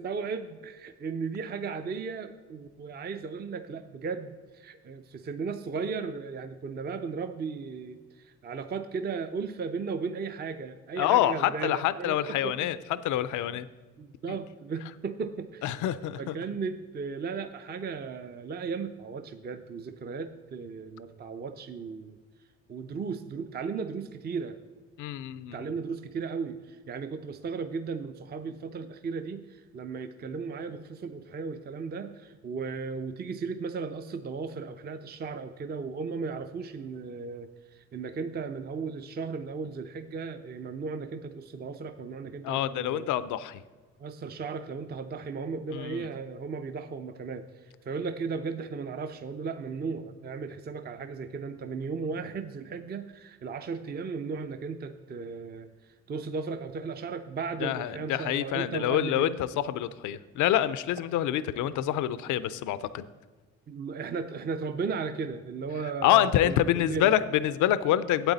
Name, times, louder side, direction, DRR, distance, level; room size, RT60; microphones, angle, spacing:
voice 1, 0.0-12.5 14.0-15.7 16.2-22.2 22.7-24.6 25.5-43.2 44.0-47.4 47.9-55.7 56.1-59.3 63.7-67.1, right 5 dB, 35° right, 9 dB, 0.5 m, -36 dB
voice 2, 11.0-13.7 15.6-16.3 25.0-25.8 42.4-43.6 45.7-46.1 57.6-63.0 66.0-68.3, left 12 dB, 80° left, 15 dB, 0.5 m, -27 dB
9.0 x 8.0 x 4.0 m, 1.4 s
cardioid pair, 90°, 30 cm